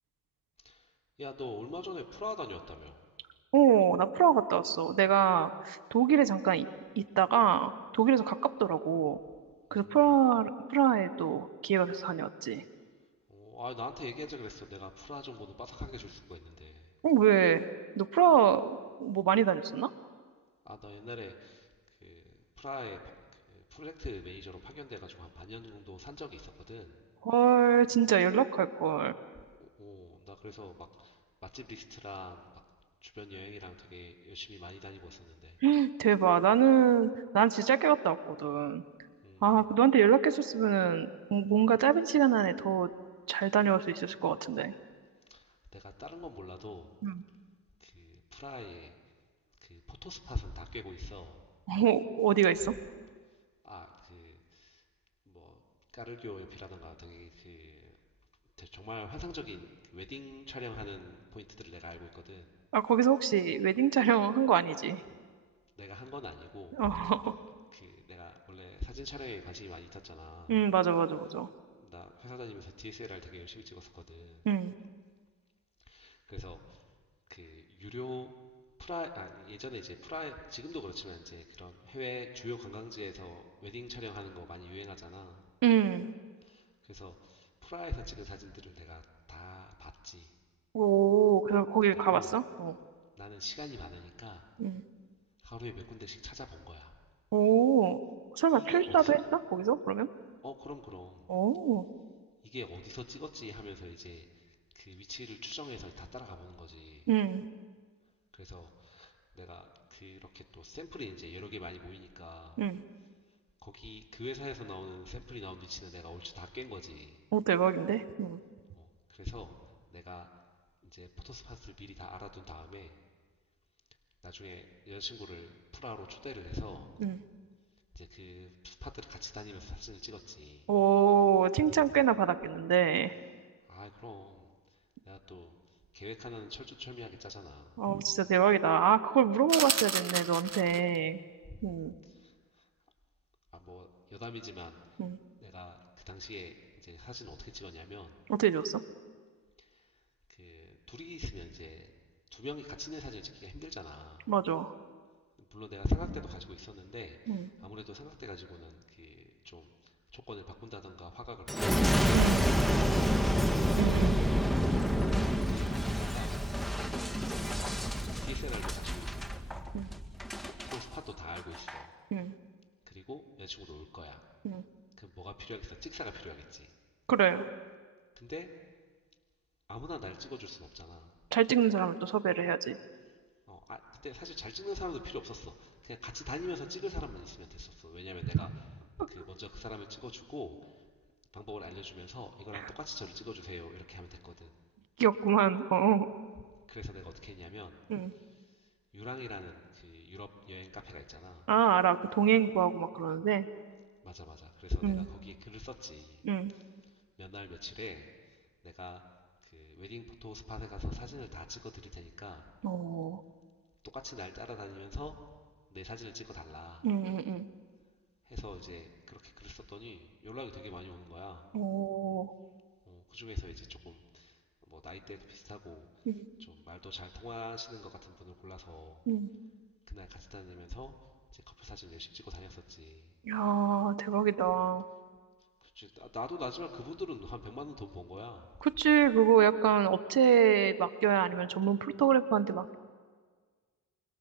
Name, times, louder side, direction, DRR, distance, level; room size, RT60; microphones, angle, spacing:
voice 1, 1.2-3.0 9.7-10.0 13.3-16.9 20.6-21.7 22.0-22.2 22.6-23.0 23.3-26.9 29.6-32.5 33.0-35.6 39.2-39.6 45.3-46.9 47.8-48.9 49.6-51.4 53.6-54.8 55.3-55.6 55.9-58.0 58.6-62.5 65.8-66.9 67.7-70.5 71.8-74.4 75.9-76.8 77.3-78.3 78.8-85.4 86.4-89.0 89.3-90.3 92.1-92.3 93.2-94.5 95.4-96.9 98.5-99.2 100.4-101.2 102.4-107.1 108.3-112.6 113.6-117.2 118.8-120.3 120.8-123.0 124.2-126.9 127.9-130.7 133.7-134.8 135.1-135.6 135.9-137.8 141.5-141.8 142.0-142.6 143.6-145.0 145.4-145.8 146.0-148.1 149.6-149.9 150.3-151.9 152.3-154.3 155.5-163.8 164.5-166.3 167.3-167.9 168.2-169.3 170.4-171.9 172.9-174.2 175.0-176.7 178.2-178.5 179.7-181.1 183.5-188.7 189.1-190.8 191.3-194.5 196.7-197.7 198.1-201.5 204.0-206.2 206.5-206.6 207.2-209.0 209.4-212.5 213.9-215.2 215.7-216.9 218.2-221.5 222.9-224.4 224.7-226.1 226.4-229.0 229.9-230.9 231.3-233.1 235.6-238.5, left 2 dB, 20° left, 3 dB, 3.3 m, -44 dB
voice 2, 3.5-6.7 7.0-9.2 9.7-12.6 17.0-17.6 18.0-19.9 27.2-29.1 35.6-38.8 39.4-42.9 43.3-44.7 47.0-47.2 51.7-52.7 62.7-65.0 66.8-67.3 70.5-71.5 74.4-74.7 85.6-86.1 90.7-92.8 94.6-94.8 97.3-98.0 98.4-100.1 101.3-101.9 107.1-107.4 112.6-112.8 117.3-118.4 127.0-127.2 130.7-133.1 137.8-141.2 141.6-141.9 145.0-145.2 148.3-148.8 154.3-154.7 157.3-157.5 162.1-162.4 163.8-164.2 169.7-169.9 172.1-172.3 174.4-174.6 177.1-177.4 181.3-182.8 189.0-189.1 192.5-192.7 195.0-196.1 197.9-198.1 201.5-203.5 204.8-205.0 206.2-206.5 212.6-213.2 216.8-217.5 221.5-222.3 226.1-226.2 229.1-229.3 233.2-234.8 238.6-242.7, right 10 dB, 80° right, 13 dB, 1.2 m, -26 dB
sound 1, 139.5-141.0, right 7 dB, 50° right, 1.0 m, -32 dB
Boom, 161.5-170.8 171.4-171.8, equal, ahead, 2.2 m, -29 dB
28.0 x 24.5 x 7.4 m, 1.5 s
cardioid pair, 50°, 34 cm